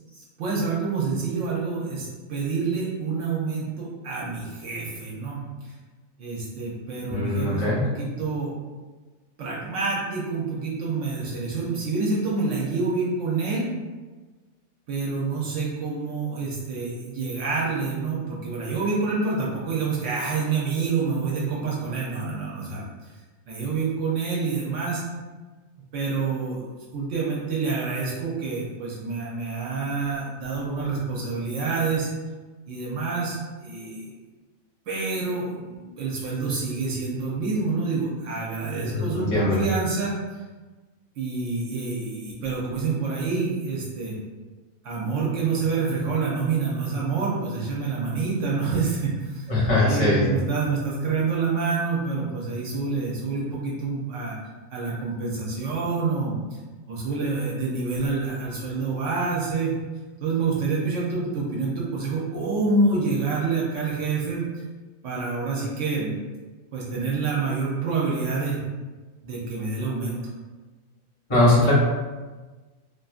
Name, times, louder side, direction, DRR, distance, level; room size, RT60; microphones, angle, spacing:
voice 1, 0.1-5.4 6.2-8.5 9.4-13.7 14.9-22.9 23.5-25.0 25.9-26.6 26.9-32.1 32.7-33.4 33.6-34.1 34.9-40.1 41.2-44.2 44.8-54.4 54.7-56.3 56.9-59.7 60.2-64.4 65.0-66.1 66.7-68.6 69.2-70.1, right 4 dB, 70° right, -5 dB, 0.9 m, -27 dB
voice 2, 7.1-7.8 38.9-39.6 49.5-50.2 71.3-71.7, left 2 dB, 30° left, -8 dB, 0.6 m, -21 dB
2.5 x 2.3 x 2.4 m, 1.3 s
omnidirectional pair, 1.4 m